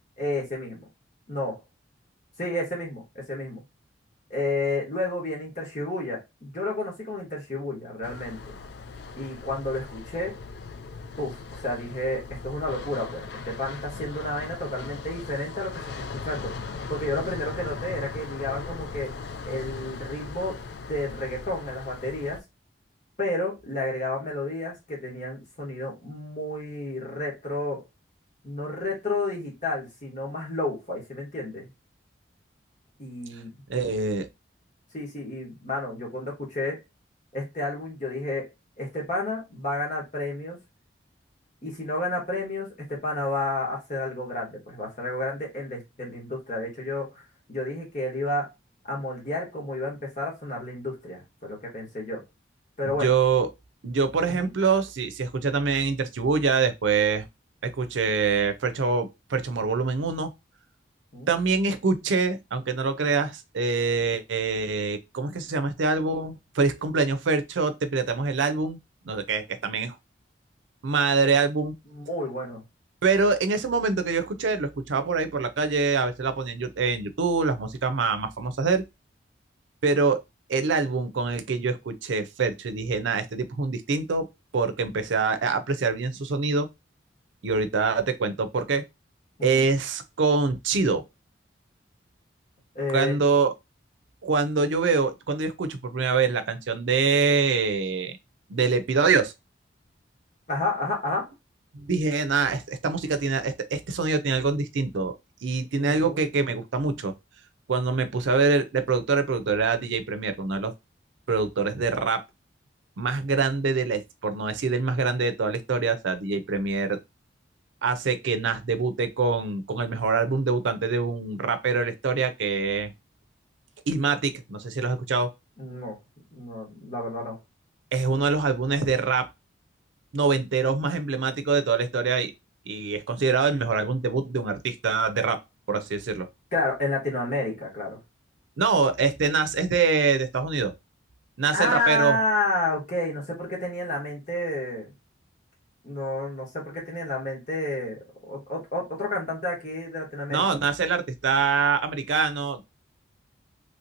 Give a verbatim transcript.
Ese mismo. No. Sí, ese mismo, ese mismo. Eh, luego viene Inter Shibuya. Yo lo conocí con Inter Shibuya, realmente. Y cuando lo escuché, uf, o sea, dije, esto es una locura, pues. Este pan está haciendo una vaina totalmente diferente a lo que se está escuchando. Porque yo lo primero que noté era que ligaban como que el ritmo de reggaetón en las baterías, pero le agregaban melodías que tenían sonido muy retro, no retro digital, sino más lo-fi, ¿sí me entiendes? Y Eh, sí, sí, y mano, yo cuando escuché este álbum, yo dije, este pana va a ganar premios, y si no gana premios, este pana va a hacer algo grande, pues va a hacer algo grande en la, en la industria. De hecho, yo, yo dije que él iba a moldear cómo iba a empezar a sonar la industria, fue lo que pensé yo. Pero bueno, yo, yo, por ujú, ejemplo, si, si escuché también Inter Shibuya, después escuché Fercho, Fercho Amor Volumen uno. ujú. También escuché, aunque no lo creas, eh, eh, ¿cómo es que se llama este álbum? Feliz cumpleaños Fercho, te pirateamos el álbum. No sé qué, que también es madre álbum. Muy bueno. Pero en ese momento que yo escuché, lo escuchaba por ahí por la calle, a veces la ponía en, Yu- en YouTube, las músicas más, más famosas de él. Pero el álbum con el que yo escuché Fercho y dije, nada, este tipo es un distinto, porque empecé a, a apreciar bien su sonido. Y ahorita te cuento por qué. Ujú. Es con Chido. Eh, Cuando, cuando yo veo, cuando yo escucho por primera vez la canción de, de Le pido a Dios, ajá, ajá, ajá. dije, nada, est- esta música tiene, este, este sonido tiene algo distinto y tiene algo Ujú. que, que me gusta mucho. Cuando me puse a ver el, el productor, el productor era D J Premier, uno de los productores de rap más grande de la, por no decir el más grande de toda la historia. O sea, D J Premier hace que Nas debute con, con el mejor álbum debutante de un rapero de la historia, que es Illmatic, no sé si lo has escuchado. No, no, la verdad no. Es uno de los álbumes de rap noventeros más emblemáticos de toda la historia y, y es considerado el mejor álbum debut de un artista de rap, por así decirlo. Claro, en Latinoamérica, claro. No, este Nas es de, de Estados Unidos. Nas el rapero. Ah, ok, no sé por qué tenía en la mente, no, no sé por qué tenía en la mente ot- ot- ot- otro cantante de aquí de No, Latinoamérica. Nas el artista americano.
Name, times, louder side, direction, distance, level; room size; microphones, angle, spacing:
voice 1, 0.2-0.8 1.3-1.6 2.4-3.6 4.3-8.4 9.2-10.4 11.2-19.1 19.5-22.4 23.2-27.8 28.4-31.7 33.0-33.5 34.9-36.8 37.3-38.5 38.8-40.6 41.6-47.2 47.5-48.5 48.9-52.2 52.8-53.1 54.3-54.5 61.1-61.3 71.9-72.6 89.4-89.6 92.7-93.1 100.5-101.3 105.8-106.3 125.6-126.0 126.3-127.4 136.5-138.0 141.5-144.9 145.8-150.6, left 2 dB, 40° left, 1.3 m, -30 dB
sound 1, 8.0-22.4, left 4 dB, 65° left, 0.3 m, -39 dB
voice 2, 33.7-34.3 52.8-53.5 53.8-57.3 57.6-60.3 61.3-68.8 69.0-70.0 70.8-71.7 73.0-78.8 79.8-80.2 80.5-84.3 84.5-86.7 87.4-88.8 89.4-91.0 92.9-93.5 94.2-98.2 98.5-99.3 101.7-105.1 105.4-107.1 107.7-110.7 111.3-112.2 113.0-117.0 117.8-122.9 123.9-125.3 127.9-129.3 130.1-132.3 132.7-135.4 135.7-136.3 138.6-140.7 141.4-142.2 150.3-152.6, right 4 dB, 90° right, 0.5 m, -25 dB
3.1 x 2.8 x 2.6 m
head